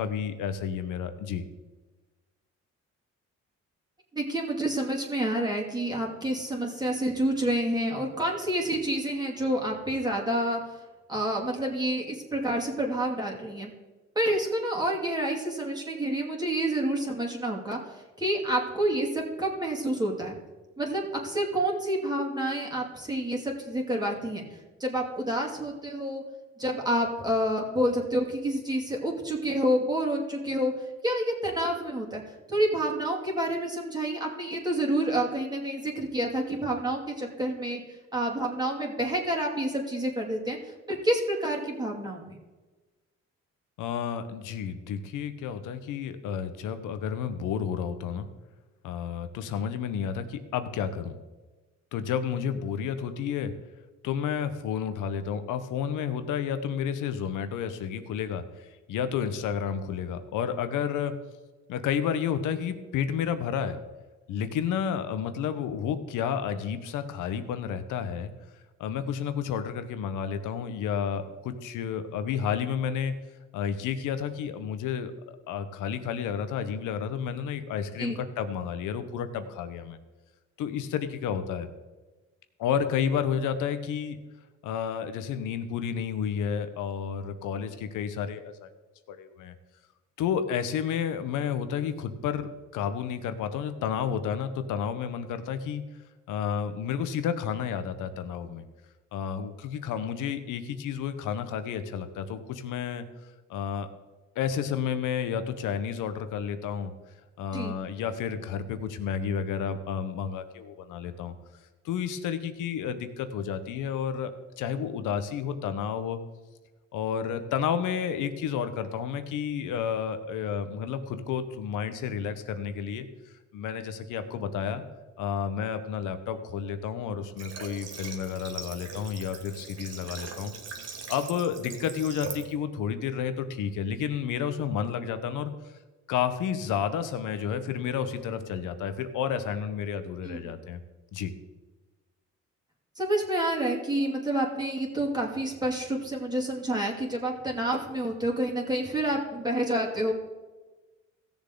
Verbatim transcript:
अभी ऐसा ही है मेरा। जी। देखिए, मुझे समझ में आ रहा है कि आप किस समस्या से जूझ रहे हैं और कौन-सी ऐसी चीज़ें हैं जो आप पे ज़्यादा अ, मतलब ये इस प्रकार से प्रभाव डाल रही हैं। पर इसको ना और गहराई से समझने के लिए मुझे ये ज़रूर समझना होगा कि आपको ये सब कब महसूस होता है? मतलब अक्सर कौन-सी भावनाएँ आपसे ये सब चीज़ें करवाती हैं? जब आप उदास होते हो, जब आप अ, बोल सकते हो कि किसी चीज़ से ऊब चुके हो, बोर हो चुके हो, या ये तनाव में होता है? थोड़ी भावनाओं के बारे में समझाइए। आपने ये तो ज़रूर अ, कहीं न कहीं ज़िक्र किया था कि भावनाओं के चक्कर में अ, भावनाओं में बहकर आप ये सब चीज़ें कर देते हैं। पर किस प्रकार की भावनाओं में? अ, जी, देखिए क्या होता है कि अ, जब अगर मैं बोर हो रहा होता हूँ ना, अ, तो समझ में नहीं आता कि अब क्या करूँ? तो जब मुझे बोरियत होती है, तो मैं फ़ोन उठा लेता हूँ। अब फ़ोन में होता है या तो मेरे से ज़ोमैटो या स्विगी खुलेगा या तो इंस्टाग्राम खुलेगा। और अगर अ, कई बार ये होता है कि पेट मेरा भरा है, लेकिन ना अ, मतलब वो क्या अजीब-सा खालीपन रहता है। अ, मैं कुछ ना कुछ ऑर्डर करके मँगा लेता हूँ या कुछ अभी हाल ही में मैंने अ, ये किया था कि मुझे अ, खाली-खाली लग रहा था, अजीब लग रहा था, मैंने ना एक आइसक्रीम का जी। टब मँगा लिया और वो पूरा टब खा गया मैं। तो इस तरीके का होता है। और कई बार हो जाता है कि अ, जैसे नींद पूरी नहीं हुई है और कॉलेज के कई सारे असाइनमेंट्स पड़े हुए हैं। तो ऐसे में मैं होता है कि खुद पर काबू नहीं कर पाता हूँ। जब तनाव होता है ना, तो तनाव में मन करता है कि अ, मेरे को सीधा खाना याद आता है तनाव में। अ, क्योंकि खा मुझे एक ही चीज़, वो खाना खा के ही अच्छा लगता है। तो कुछ मैं अ, ऐसे समय में या तो चाइनीज़ ऑर्डर कर लेता हूँ, जी। अ, या फिर घर पे कुछ मैगी वगैरह अ, मँगा के वो बना लेता हूँ। तो इस तरीके की अ, दिक्कत हो जाती है। और चाहे वो उदासी हो, तनाव हो, और तनाव में एक चीज़ और करता हूँ मैं कि अ अ, मतलब खुद को तो माइंड से रिलैक्स करने के लिए मैंने जैसा कि आपको बताया, अ, मैं अपना लैपटॉप खोल लेता हूँ और उसमें कोई फ़िल्म वगैरह लगा लेता हूँ या फिर सीरीज़ लगा लेता हूँ। अब दिक्कत ये हो जाती है कि वो थोड़ी देर रहे तो ठीक है, लेकिन मेरा उसमें मन लग जाता है ना, और काफ़ी ज़्यादा समय जो है फिर मेरा उसी तरफ चल जाता है, फिर और असाइनमेंट मेरे अधूरे रह हुँ। जाते हैं। जी। समझ में आ रहा है कि मतलब आपने ये तो काफ़ी स्पष्ट रूप से मुझे समझाया कि जब आप तनाव में होते हो, कहीं न कहीं फिर आप बह जाते हो।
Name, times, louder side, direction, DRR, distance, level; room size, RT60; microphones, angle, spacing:
voice 1, 0.0-1.4 43.8-48.3 48.8-51.2 51.9-53.5 54.0-61.1 61.7-63.8 64.3-68.3 68.8-73.1 73.5-80.0 80.6-81.7 82.6-84.2 84.6-88.7 89.1-89.5 90.2-95.8 96.3-98.6 99.1-103.0 103.5-103.9 104.3-106.9 107.4-111.3 111.8-116.2 116.9-123.1 123.5-124.8 125.2-130.5 131.1-135.7 136.1-140.8 141.1-141.3, left 8 dB, 90° left, 10 dB, 1.0 m, -31 dB
voice 2, 4.1-10.6 11.1-13.7 14.2-17.8 18.2-20.4 20.8-24.4 24.8-26.2 26.6-30.7 31.0-32.2 32.5-37.8 38.1-42.3 78.0-78.2 107.5-107.7 140.2-140.6 143.0-150.1, right 1 dB, 15° right, -1 dB, 2.6 m, -28 dB
Water / Water tap faucet, 127.4-132.5, right 5 dB, 55° right, 1.6 m, -41 dB
16.0 x 7.1 x 3.8 m, 1.2 s
cardioid pair, 90°, 30 cm